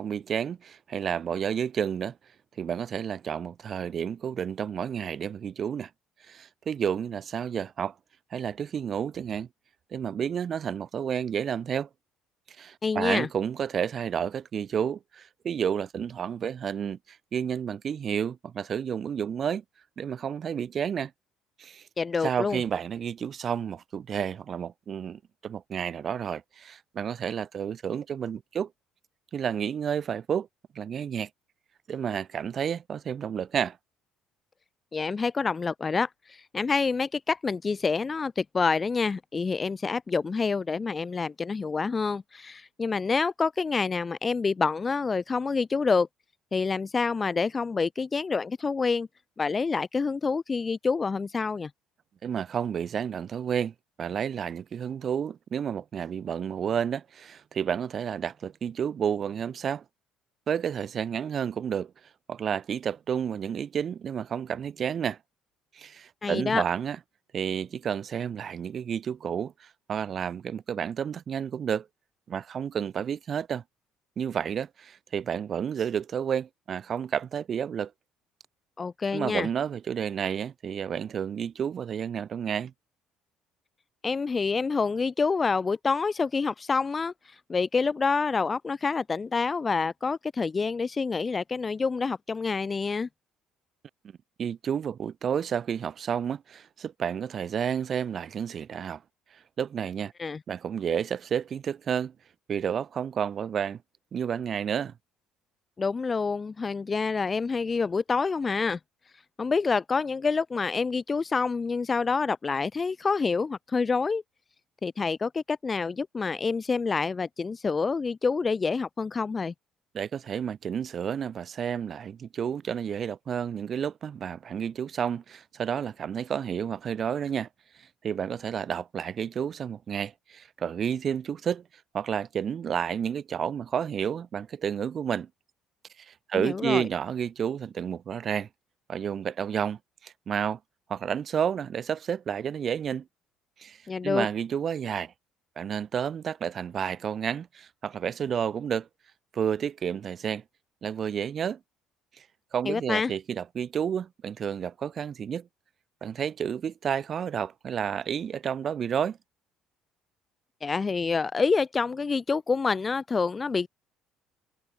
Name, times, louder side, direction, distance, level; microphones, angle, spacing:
voice 1, 0.0-2.2 2.6-5.9 6.3-7.9 8.3-9.5 9.9-11.9 12.6-19.6 20.0-21.1 21.6-21.9 22.2-28.7 29.3-30.5 30.7-31.3 31.9-33.8 52.2-59.8 60.5-61.9 62.3-65.2 65.7-67.0 67.3-71.9 72.3-73.6 74.2-77.9 79.1-82.7 94.4-99.0 99.6-100.1 100.5-102.1 102.5-103.8 104.1-104.9 119.9-127.5 128.0-131.6 131.9-135.3 136.0-138.5 138.9-140.6 140.9-143.1 143.6-143.8 144.0-145.1 145.6-148.9 149.3-150.4 150.8-151.6 152.2-152.3 152.5-155.5 156.0-159.2, right 8 dB, 30° right, 0.8 m, -31 dB
voice 2, 12.8-13.3 22.0-22.6 34.9-46.1 46.5-49.1 49.4-51.7 66.2-66.6 78.8-79.5 84.0-93.1 100.2-100.4 105.8-108.8 109.4-114.2 114.8-119.5 136.3-136.9 143.9-144.3 152.7-153.1 160.6-163.7, left 4 dB, 20° left, 0.4 m, -27 dB
cardioid pair, 175°, 0 cm